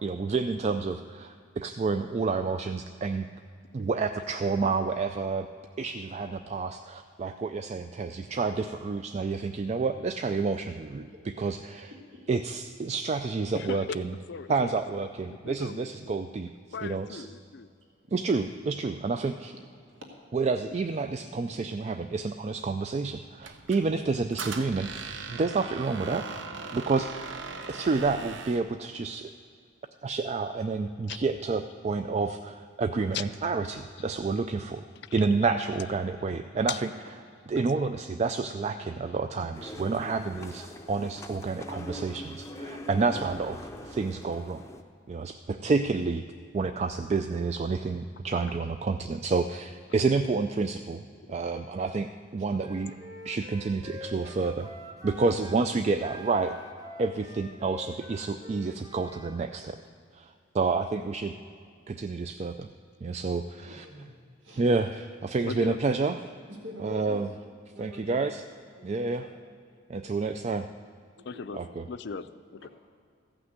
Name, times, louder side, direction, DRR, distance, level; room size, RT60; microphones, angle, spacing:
voice 1, 0.0-3.3 3.7-5.5 5.8-11.9 12.3-14.1 14.5-16.5 16.8-17.2 18.1-19.5 20.3-24.9 25.3-26.3 26.7-27.4 27.7-29.3 30.0-34.8 35.1-36.8 37.5-44.6 45.1-46.2 46.5-51.0 51.3-52.9 53.2-54.7 55.0-56.5 57.0-59.8 60.1-61.3 61.9-62.7 63.0-63.9 64.6-66.2 66.8-67.3 67.8-68.4 68.8-69.2 69.9-70.6 71.5-71.8, right 4 dB, 35° right, 7 dB, 0.3 m, -29 dB
voice 2, 11.8-12.2 16.7-16.9 18.1-18.2 19.4-19.6 19.9-20.1 21.2-21.7 33.0-33.1 38.5-38.6 63.6-64.7 66.5-67.2 67.7-68.3 68.7-69.4 71.2-71.6 72.2-72.3, left 1 dB, 85° right, -1 dB, 1.9 m, -46 dB
voice 3, 13.5-14.0 14.3-14.7 15.3-16.2 16.7-17.7 31.1-31.3 33.1-33.2 35.0-35.3 36.7-36.8 37.6-37.7 40.7-40.8 42.4-42.5 65.5-65.9 71.2-72.7, left 6 dB, 60° left, 12 dB, 0.4 m, -38 dB
Squeak, 23.4-28.7, right 4 dB, 65° right, 0.7 m, -40 dB
sound 1, 39.5-44.8, left 1 dB, 15° left, 0.6 m, -43 dB
Wind instrument woodwind instrument, 52.6-55.6 56.0-59.4, left 1 dB, 15° right, 0.8 m, -45 dB
15.0 x 6.1 x 7.9 m, 2.2 s
head